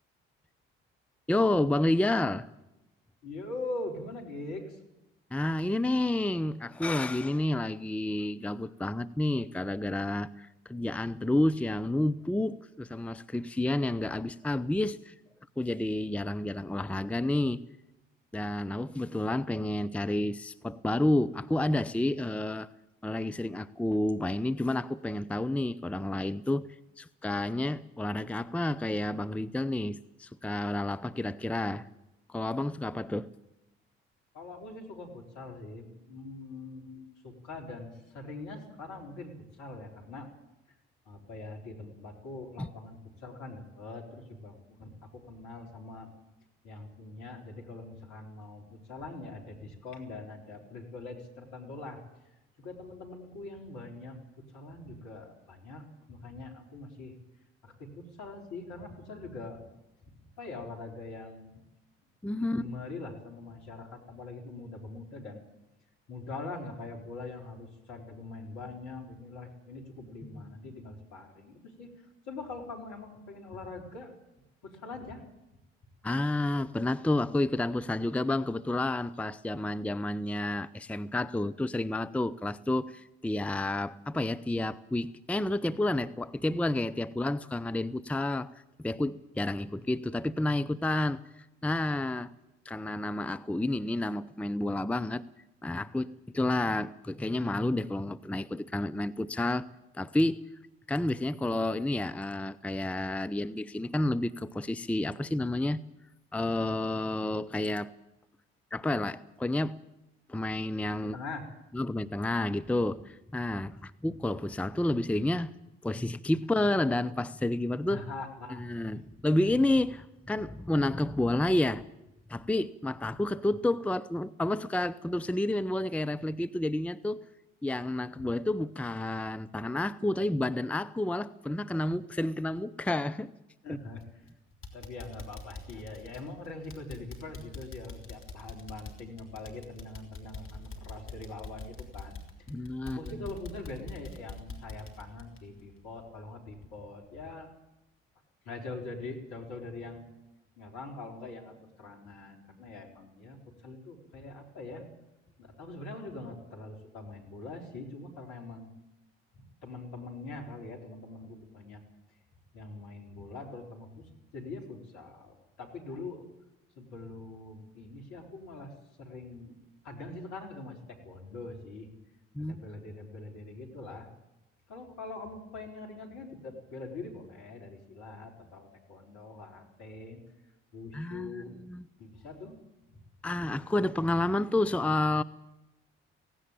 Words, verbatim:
Yo, Bang Rijal. Yo, gimana gigs? Nah, ini Neng, aku lagi ini nih, lagi gabut banget nih, gara-gara kerjaan terus yang numpuk, sama skripsian yang gak habis-habis. Aku jadi jarang-jarang olahraga nih. Dan aku kebetulan pengen cari spot baru. Aku ada sih, eh, lagi sering aku mainin, cuman aku pengen tahu nih, kalau orang lain tuh sukanya olahraga apa, kayak Bang Rijal nih, suka olahraga apa kira-kira? Kalau abang suka apa tuh? Kalau aku sih suka futsal sih. Hmm, suka dan seringnya sekarang mungkin futsal ya karena apa ya di tempatku lapangan futsal kan deket, terus juga aku, ken- aku kenal sama yang punya. Jadi kalau misalkan mau futsalan ya ada diskon dan ada privilege tertentu lah. Juga teman-temanku yang banyak futsalan juga banyak, makanya aku masih aktif futsal sih karena futsal juga apa ya olahraga yang Mhm. digemari lah sama masyarakat apalagi pemuda-pemuda dan mudah lah nggak kayak bola yang harus cari pemain banyak inilah ini cukup lima nanti tinggal sparring itu sih. Coba kalau kamu emang pengen olahraga futsal aja. Ah, pernah tuh aku ikutan futsal juga bang. Kebetulan pas zaman zamannya S M K tuh, tuh sering banget tuh kelas tuh tiap apa ya, tiap weekend atau tiap bulan ya, Pok- tiap bulan kayak tiap bulan suka ngadain futsal. Tapi aku jarang ikut gitu. Tapi pernah ikutan. Nah, karena nama aku ini nih nama pemain bola banget. Nah, aku itulah kayaknya malu deh kalau nggak pernah ikut ikut main futsal. Tapi kan biasanya kalau ini ya eh, kayak Dian Gigs ini kan lebih ke posisi apa sih namanya eh kayak apa ya lah pokoknya pemain yang Tengah. oh, pemain tengah gitu. Nah, aku kalau futsal tuh lebih seringnya posisi kiper dan pas jadi kiper tuh eh, lebih ini kan mau nangkep bola ya, tapi mata aku ketutup apa suka ketutup sendiri main bolanya kayak refleks gitu jadinya tuh yang nangkep bola itu bukan tangan aku tapi badan aku malah pernah kena muka, sering kena muka. Tapi ya nggak apa-apa sih ya, ya emang resiko jadi kiper gitu sih harus siap tahan banting apalagi tendangan-tendangan anak keras dari lawan itu kan. Aku Benar. sih kalau futsal biasanya ya yang sayap kanan di pivot kalau nggak pivot ya nggak jauh jadi jauh-jauh dari yang nyerang kalau nggak yang atur serangan karena ya emang ya futsal itu kayak apa ya nggak tahu sebenarnya aku juga nggak terlalu suka main bola sih cuma karena emang teman-temannya kali ya teman-temanku tuh banyak yang main bola terutama futsal jadinya futsal tapi dulu sebelum ini sih aku malah sering kadang sih sekarang juga masih taekwondo sih ada bela diri bela diri gitulah. Kalau kalau kamu pengen yang ringan-ringan juga bela diri boleh dari silat atau taekwondo karate wushu bisa tuh. Ah, aku ada pengalaman tuh soal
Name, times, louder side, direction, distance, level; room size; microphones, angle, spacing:
voice 1, 1.3-2.5 5.3-15.1 15.6-17.6 18.3-22.7 23.0-26.7 27.0-31.9 32.3-33.3 42.6-42.7 62.2-62.7 76.0-88.5 88.8-92.3 92.6-95.2 95.6-99.7 99.9-100.4 100.9-105.8 106.3-107.9 108.7-109.8 110.3-111.1 111.7-115.5 115.8-118.0 118.6-121.9 122.3-127.3 127.6-133.3 133.7-133.8 142.5-143.1 172.3-172.6 180.9-181.8 183.2-185.2, left 1 dB, 5° left, 0.7 m, -30 dB
voice 2, 3.2-4.8 34.3-40.3 41.1-46.1 46.6-54.2 54.5-57.1 57.6-59.7 60.0-61.6 62.5-65.4 66.1-74.1 74.6-75.2 111.0-111.4 117.9-118.9 133.6-134.2 134.7-147.5 148.4-150.1 150.6-154.9 155.4-158.7 159.3-161.8 162.5-166.3 166.8-168.7 169.0-169.5 169.8-171.9 172.4-174.1 174.7-180.2 180.7-181.6 182.0-182.6 182.9-183.0, left 3 dB, 70° left, 4.1 m, -43 dB
sound 1, 134.0-134.3 134.6-146.2 146.5-146.7 147.1-147.2, left 3 dB, 45° left, 3.6 m, -45 dB
17.5 x 17.0 x 8.9 m
figure-of-eight pair, 45°, 30 cm